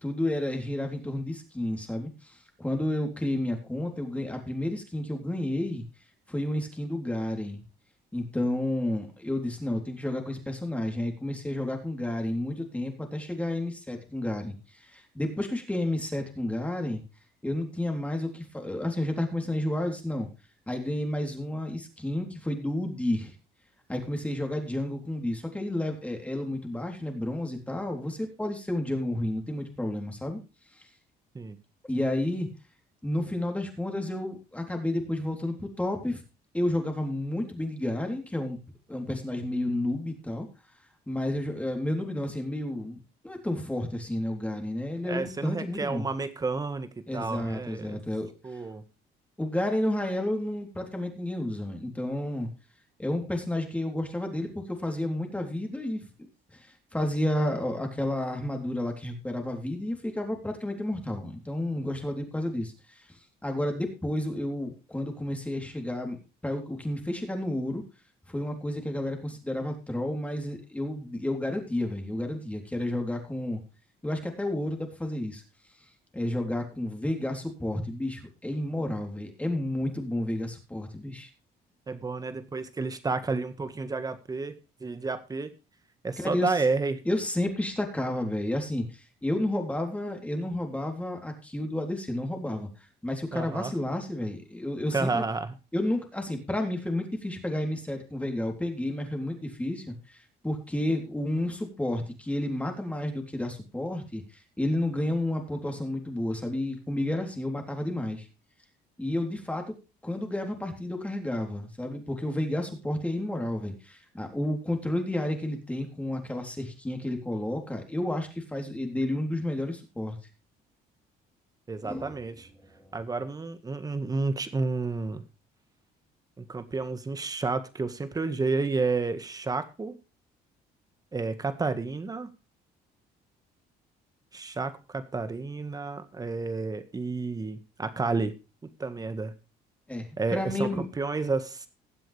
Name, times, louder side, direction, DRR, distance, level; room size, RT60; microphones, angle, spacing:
voice 1, 0.0-5.8 6.3-7.6 8.1-17.0 17.4-20.3 20.7-23.3 23.9-30.4 30.7-30.8 31.9-32.5 33.0-36.2 36.5-38.6 38.9-40.5 41.1-43.0 43.2-46.1 47.1-48.3 49.4-52.5 53.0-56.0 56.5-66.2 66.4-67.8 68.3-73.6 74.0-75.4 76.1-81.3 86.2-86.6 87.1-92.7 93.0-95.2 95.7-108.3 109.0-109.7 110.0-120.2 121.8-123.0 139.9-140.9, left 1 dB, 10° left, 3 dB, 3.5 m, -31 dB
voice 2, 45.0-48.0 48.4-48.8 81.9-85.6 86.0-87.0 93.3-93.7 94.9-95.5 121.7-122.5 122.9-125.2 126.4-129.9 131.1-132.3 134.3-138.3 138.8-139.3 140.2-140.7 140.9-141.7, right 3 dB, 20° right, 11 dB, 1.7 m, -31 dB
20.0 x 7.7 x 3.4 m, 0.30 s
cardioid pair, 110°, 17 cm